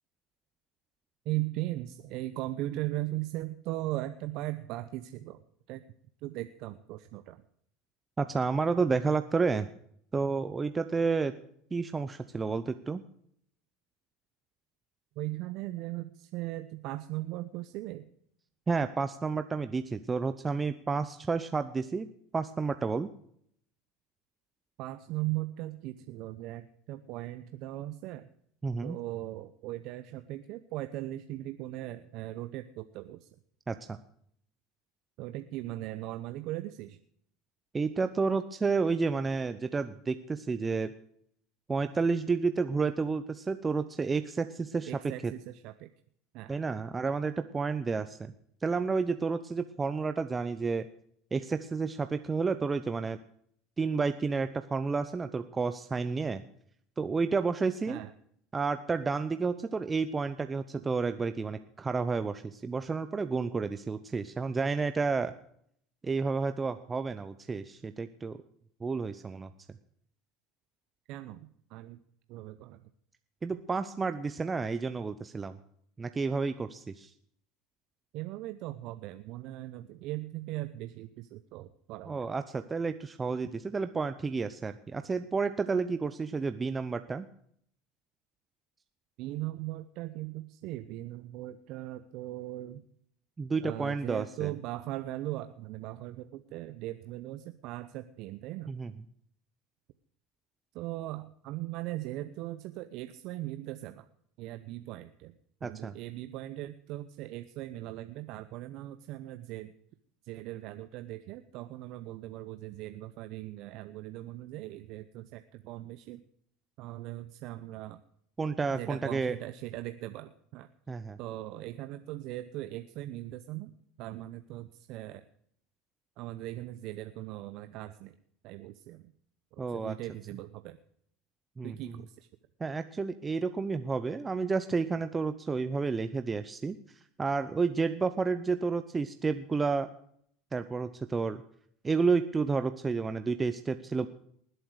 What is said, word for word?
এই প্রিন্স, এই কম্পিউটার গ্রাফিক্সের তো একটা পার্ট বাকি ছিল, এটা একটু দেখতাম প্রশ্নটা। আচ্ছা, আমারও তো দেখা লাগতো রে। তো ওইটাতে কি সমস্যা ছিল বলতো একটু। ওইখানে যে হচ্ছে তুই পাঁচ নম্বর করছিলি। হ্যাঁ, পাঁচ নাম্বারটা আমি দিচ্ছি তোর, হচ্ছে আমি পাঁচ ছয় সাত দিছি। পাঁচ নাম্বারটা বল। পাঁচ নম্বরটা কি ছিল যে একটা পয়েন্ট দেওয়া আছে, হুম তো হুম। ওইটার সাপেক্ষে পঁয়তাল্লিশ ডিগ্রি কোণে রোটেট করতে বলছে। আচ্ছা, তো ওটা কি মানে নর্মালি করে দিছিস? এইটা তোর হচ্ছে ওই যে মানে যেটা দেখতেছি যে পঁয়তাল্লিশ ডিগ্রিতে ঘুরাইতে বলতেছে তোর হচ্ছে এক্স অ্যাক্সিসের এক্স সাপেক্ষে, অ্যাক্সিস এর সাপেক্ষে। হ্যাঁ। তাই না? আর আমাদের একটা পয়েন্ট দেয়া আছে। তাহলে আমরা ওই যে তোর হচ্ছে যে ফর্মুলাটা জানি যে এক্স অ্যাক্সিসের সাপেক্ষে হলে তোর ওই যে মানে তিন বাই তিনের একটা ফর্মুলা আছে না তোর কস সাইন নিয়ে, তো ওইটা বসাইছি। হ্যাঁ। আর তার ডান দিকে হচ্ছে তোর এই পয়েন্টটাকে হচ্ছে তোর একবারে কি মানে খাড়া ভাবে বসাইছি, বসানোর পরে গুণ করে দিছি, বুঝছিস? এখন জানি না এটা এইভাবে হয়তো হবে না, বুঝছিস? এটা একটু ভুল হয়েছে মনে হচ্ছে। কেন? আর কিভাবে করা যায়? কিন্তু পাঁচ মার্ক দিছে না, এই জন্য বলতেছিলাম। নাকি এইভাবেই করছিস? এভাবেই তো হবে মনে হয় না তো, এর থেকে আর বেশি কিছু তো করা ও যায় না। আচ্ছা, তাহলে একটু সহজেই দিছে, তাহলে পয়েন্ট ঠিকই আছে আর কি। আচ্ছা, এর পরেরটা তাহলে কি করছিস, ওই যে বি নাম্বারটা? বি নম্বরটা কি করছি? বি নম্বরটা তোর দুইটা আহ, পয়েন্ট দেওয়া যেহেতু আছে। বাফার ভ্যালু, মানে বাফার ভ্যালুতে ডেপথ ভ্যালু আছে পাঁচ আর তিন, তাই না? হুম হুম। তো আমি মানে যেহেতু হচ্ছে তো এক্স ওয়াই মিলতেছে না এ আর বি পয়েন্টের, কিন্তু আচ্ছা। এ বি পয়েন্টের তো হচ্ছে এক্স ওয়াই মেলা লাগবে, তারপরে না হচ্ছে আমরা জেড জেড এর ভ্যালুটা দেখে তখন আমরা বলতে পারবো যে জেড বাফারিং অ্যালগোরিদম অনুযায়ী যেহেতু হচ্ছে একটা কম বেশি, তাহলে হচ্ছে আমরা কোনটা যেটা কম কোনটাকে? সেটা সেটা দেখতে পারবো। হ্যাঁ। হ্যাঁ হ্যাঁ। তো এখানে তো যেহেতু এক্স ওয়াই মিলতেছে না, তার মানে তো হচ্ছে আমাদের এখানে জেড এর কোনো মানে কাজ নেই, তাই বলছি আমি। তো ও হচ্ছে দুইটাই আচ্ছা আচ্ছা। ভিজিবল হবে। হুম তুই কি হুম। করছিস সেটা? হ্যাঁ, অ্যাকচুয়ালি এইরকমই হবে। আমি জাস্ট এইখানে তোর হচ্ছে ওইভাবে লিখে দিয়ে আসছি। আর ওই জেট বাফারের যে তোর হচ্ছে স্টেপ গুলা, তারপর হচ্ছে তোর এগুলো একটু ধর হচ্ছে ওই যে মানে দুইটা স্টেপ ছিল,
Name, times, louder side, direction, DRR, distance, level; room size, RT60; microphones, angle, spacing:
voice 1, 1.3-5.4 5.7-5.8 6.2-7.4 15.2-18.0 24.8-28.3 28.8-33.3 35.2-37.0 44.9-45.9 46.3-46.5 57.9-58.1 71.1-72.0 72.3-72.8 78.1-82.2 89.2-92.8 93.6-98.7 100.7-104.1 104.4-105.3 105.6-109.7 110.2-116.2 116.8-118.0 118.7-120.7 121.2-123.7 124.0-125.2 126.2-128.1 128.4-129.1 129.5-130.8 131.6-132.3, right 16 dB, 60° right, 11 dB, 0.8 m, -39 dB
voice 2, 8.2-9.7 10.1-11.3 11.7-13.0 18.7-22.1 22.3-23.1 28.6-29.0 33.7-33.8 37.7-40.9 41.7-44.9 45.2-45.3 46.5-48.3 48.6-50.8 51.3-53.2 53.8-56.4 57.0-58.0 58.5-65.3 66.0-68.4 68.8-69.5 73.4-75.6 76.0-77.1 82.1-87.3 93.4-94.5 98.7-98.9 105.6-105.9 118.4-119.4 120.9-121.2 129.6-129.9 131.6-131.9 132.6-136.8 137.2-139.9 140.5-141.4 141.8-144.1, right 4 dB, 20° right, 10 dB, 0.8 m, -30 dB
20.0 x 7.9 x 6.5 m, 0.67 s
hypercardioid pair, 90°, 0 cm